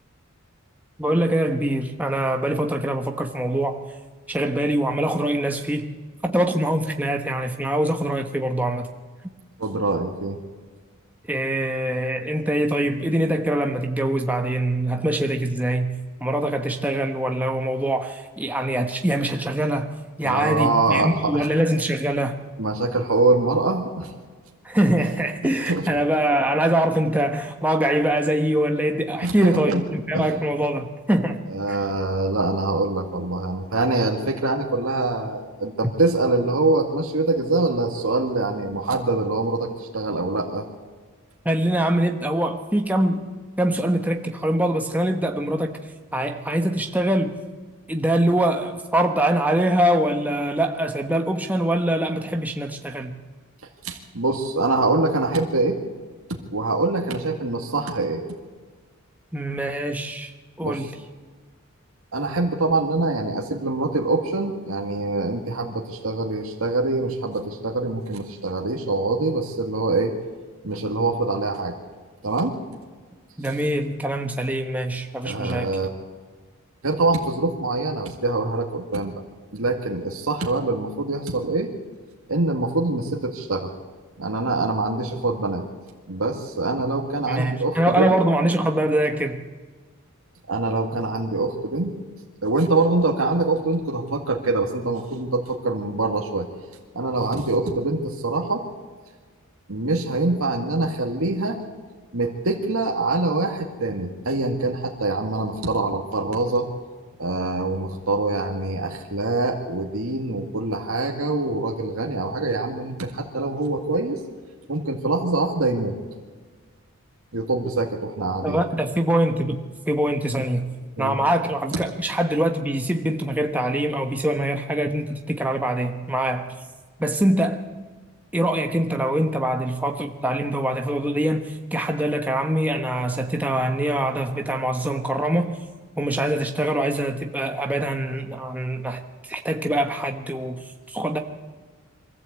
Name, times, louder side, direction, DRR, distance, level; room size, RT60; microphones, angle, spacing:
voice 1, 1.0-3.8 4.3-5.9 6.2-8.9 11.3-19.9 20.2-22.4 24.6-31.4 41.4-43.3 43.6-45.8 46.1-47.3 47.9-53.2 59.3-60.3 60.6-60.9 73.4-75.7 87.3-89.4 118.4-119.6 119.9-126.6 127.0-127.6 128.3-135.6 136.0-141.2, right 1 dB, 5° right, 3 dB, 1.2 m, -23 dB
voice 2, 9.6-10.4 20.2-21.5 22.6-24.1 25.7-25.8 29.2-29.8 30.1-30.3 31.5-40.7 53.8-55.8 56.3-58.2 60.6-60.8 62.1-70.1 70.6-71.7 72.2-72.5 75.2-75.9 76.8-79.1 79.5-81.7 82.3-83.7 84.2-85.6 86.1-88.1 90.5-91.9 92.4-96.5 96.9-98.6 99.7-101.6 102.1-106.7 107.2-114.2 114.7-116.0 117.3-118.6 121.0-121.2, right 2 dB, 75° right, 1 dB, 2.0 m, -24 dB
23.5 x 14.5 x 8.2 m, 1.5 s
head